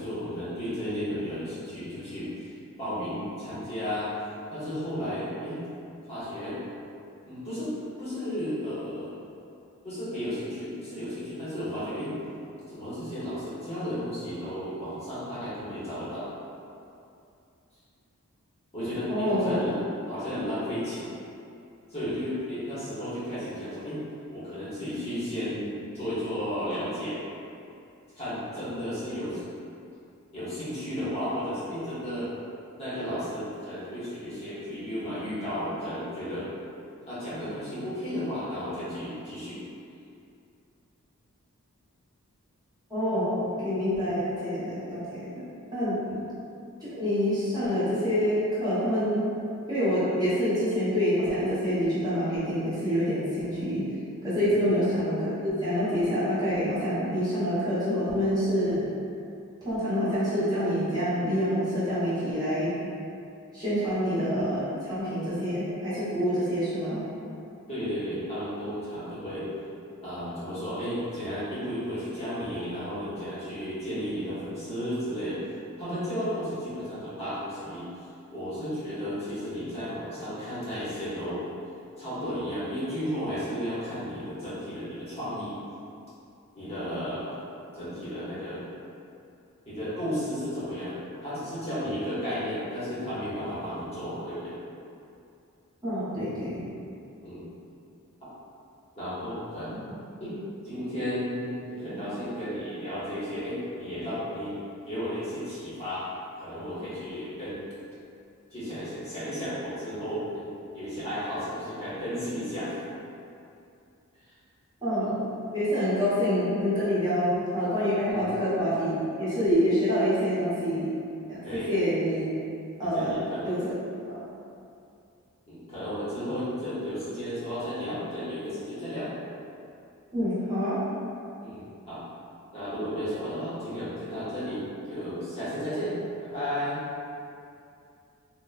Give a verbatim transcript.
说我可能对这一类的比较有兴趣，就去报名参加。但是后来诶，发觉嗯，不是不是呃，不是没有兴趣，是有兴趣，但是我发觉诶，怎么这些老师教的东西都网上大概都可以找得到，我觉得诶好像哦，好像很浪费钱，所以我就诶那时候就开始想说，诶，我可能自己去先做一做了解，看真的是有有兴趣的话，或者是诶真的那个老师可能会写一些 preview 嘛预告，我可能觉得他讲的东西 OK 的话，那我再继继续。哦，OK，明白，了解了，了解了。嗯，就你上了这些课，他们因为我也是之前对这样这些 digital marketing 也是有一点兴趣，可是一直都没有上过课。就是想了解一下，大概好像你上了课之后，他们是通常好像是教你怎样利用社交媒体来宣传你的产品这些，还是服务这些，是吗？对对对，他们通常就会啊、怎么说？哎，怎样一步一步的去教你，然后你怎样去建立你的粉丝之类的。他们教的东西基本上都大同小异。我是觉得，其实你在网上看那一些都差不多一样，因为最后还是要看你的整体的你的创意，你的整体的那个你的构思是怎么样。他只是教你一个概念，但是他没有办法帮你做嘛，对不对？嗯，对对。嗯。好。然后很，诶，今天很高兴跟你聊这些，诶，你也让你给我了一些启发，可能我可以去跟接下来想想一想，我之后诶有一些爱好是不是该更新一下？嗯，我也是很高兴能跟你聊呃关于爱好这个话题，也是也学到了一些东西。呃谢对，谢你，呃，这样也可有这个嗯，可能我们之后这有时间的时候再聊，再约个时间再聊。嗯，好啊，嗯，好，那如果没有什么的话，今天我们就到这里，就下次再见，拜拜。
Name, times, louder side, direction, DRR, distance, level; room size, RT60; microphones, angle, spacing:
voice 1, 0.0-2.5 2.8-4.1 4.5-5.6 6.1-6.6 7.3-9.1 9.8-12.1 12.7-16.3 18.7-19.8 20.0-21.1 21.9-24.0 24.3-27.2 28.1-29.4 30.3-32.3 32.8-36.5 37.1-39.6 46.1-46.2 54.4-54.6 67.7-69.5 70.0-75.4 75.8-77.9 78.3-81.5 82.0-85.6 86.5-87.4 87.7-88.6 89.7-94.6 97.2-97.5 99.0-104.6 104.9-106.0 106.4-107.6 108.5-110.5 110.7-112.7 118.1-118.3 121.4-121.7 122.8-123.5 125.5-129.1 131.4-132.0 132.5-136.8, equal, 30° left, -12 dB, 0.8 m, -33 dB
voice 2, 19.1-19.6 42.9-45.4 45.7-46.0 46.8-49.3 49.7-53.9 54.2-58.8 59.6-62.7 63.5-67.0 95.8-96.6 114.8-115.2 115.5-120.9 121.3-122.3 122.8-123.1 123.4-123.7 124.1-124.2 130.1-130.8, equal, 20° right, -13 dB, 0.9 m, -26 dB
3.2 x 2.0 x 2.4 m, 2.6 s
head